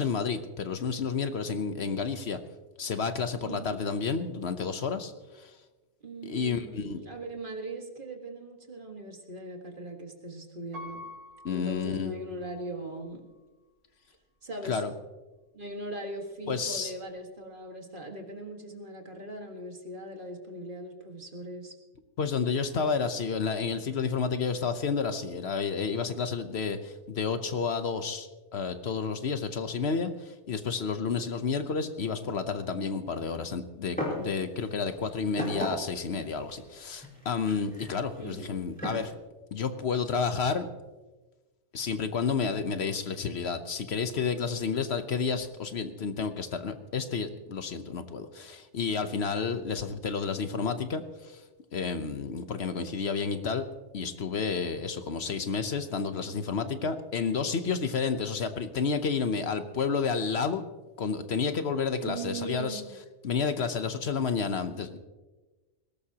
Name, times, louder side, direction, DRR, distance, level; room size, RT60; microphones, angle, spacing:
voice 1, 0.0-2.4 2.8-5.5 6.2-7.0 11.4-12.1 14.6-14.9 16.5-16.9 22.2-28.3 28.5-39.1 39.5-40.7 41.7-51.4 51.7-53.7 53.9-60.6 61.0-62.8 63.2-65.0, left 5 dB, 60° left, 9 dB, 1.1 m, -30 dB
voice 2, 3.5-3.8 6.0-11.0 11.5-13.2 14.4-14.8 15.5-21.7 38.1-38.5 62.0-62.9, right 1 dB, 45° right, 2 dB, 1.9 m, -40 dB
Piano, 10.7-12.7 13.3-13.4, left 2 dB, 85° right, 5.3 m, -46 dB
sound 1, 34.0-34.3 34.6-39.1, left 1 dB, 5° left, 4.6 m, -36 dB
20.5 x 17.5 x 2.9 m, 1.2 s
omnidirectional pair, 1.2 m